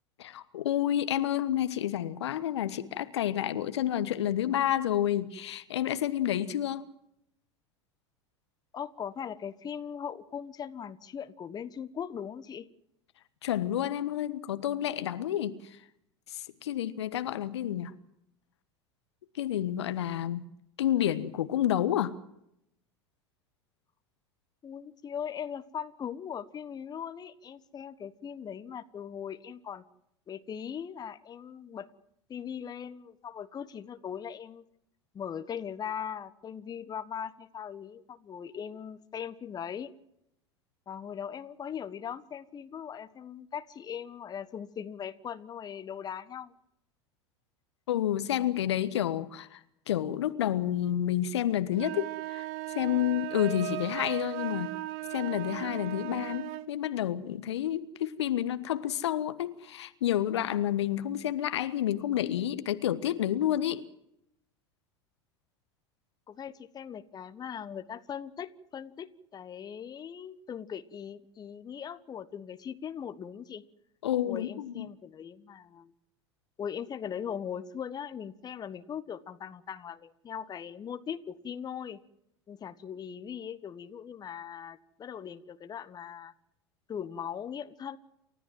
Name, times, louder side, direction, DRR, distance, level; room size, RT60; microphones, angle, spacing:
voice 1, 0.2-6.8 13.4-15.8 16.3-17.9 19.3-20.5 20.8-22.2 47.9-49.6 49.9-54.7 55.1-63.8 74.0-74.9, left 11 dB, 70° left, 12 dB, 1.3 m, -30 dB
voice 2, 8.7-12.7 24.6-29.8 30.3-31.9 32.3-34.6 35.1-39.9 40.9-46.5 66.3-73.6 74.3-75.9 76.6-82.0 82.5-86.3 86.9-88.0, left 8 dB, 25° left, 11 dB, 1.3 m, -40 dB
sound 1, 51.7-56.7, right 16 dB, 55° right, 1.4 m, -37 dB
29.5 x 14.0 x 7.7 m, 0.78 s
figure-of-eight pair, 80°, 15 cm